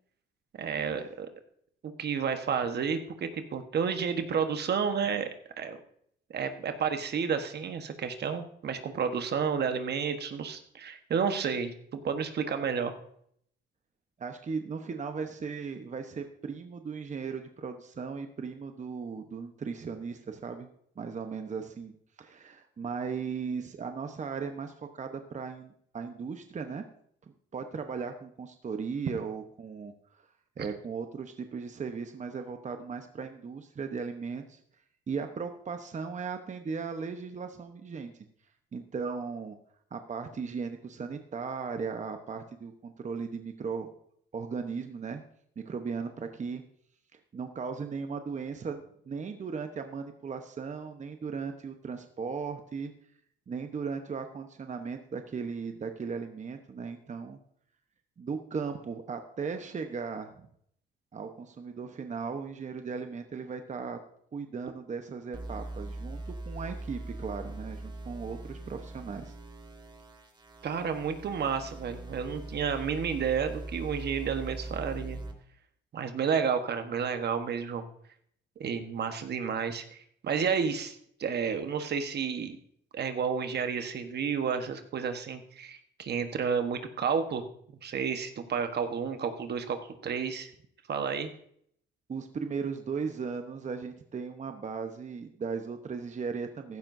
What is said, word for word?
é, o que vai fazer, porque, tipo, tem um engenheiro de produção, né? É, é, é parecido assim, essa questão, mexe com produção de alimentos, não s- eu não sei, tu pode me explicar melhor. Acho que no final vai ser, vai ser primo do engenheiro de produção e primo do, do nutricionista, sabe? Mais ou menos assim. Mas a nossa área é mais focada para a indústria, né? P- Pode trabalhar com consultoria ou com, é, com outros tipos de serviço, mas é voltado mais para a indústria de alimentos. E a preocupação é atender à legislação vigente. Então, a parte higiênico-sanitária, a parte do controle de micro-organismo, né? Microbiano, para que não cause nenhuma doença nem durante a manipulação, nem durante o transporte, nem durante o acondicionamento daquele, daquele alimento, né? Então, do campo até chegar ao consumidor final, o engenheiro de alimento ele vai estar cuidando dessas etapas, junto com a equipe, claro, né? Junto com outros profissionais. Cara, muito massa, velho. Eu não tinha a mínima ideia do que o engenheiro de alimentos faria. Mas bem legal, cara, bem legal mesmo, João. E massa demais. Mas e aí, s- é, eu não sei se é igual engenharia civil, essas coisas assim, que entra muito cálculo. Não sei se tu paga cálculo um, cálculo dois, cálculo três. Fala aí. Os primeiros dois anos a gente tem uma base das outras engenharias também.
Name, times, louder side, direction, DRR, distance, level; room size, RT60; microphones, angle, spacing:
voice 1, 0.6-1.3 1.8-5.3 5.6-5.8 6.3-12.9 30.6-30.7 70.6-75.2 75.9-77.8 78.6-82.6 82.9-87.4 87.8-89.8 90.0-90.5 90.9-91.3, right 6 dB, 55° right, 8 dB, 1.3 m, -31 dB
voice 2, 14.2-20.7 21.0-21.9 22.2-26.8 27.2-30.2 30.6-34.6 35.1-38.1 38.7-39.6 39.9-43.9 44.3-45.2 45.6-46.6 47.3-52.9 53.5-57.4 58.2-60.5 61.1-64.0 64.3-69.3 92.1-96.8, right 5 dB, 35° right, 6 dB, 1.0 m, -37 dB
sound 1, 65.3-75.3, right 2 dB, 20° right, 2.0 m, -41 dB
15.0 x 12.0 x 2.7 m, 0.67 s
cardioid pair, 90°, 20 cm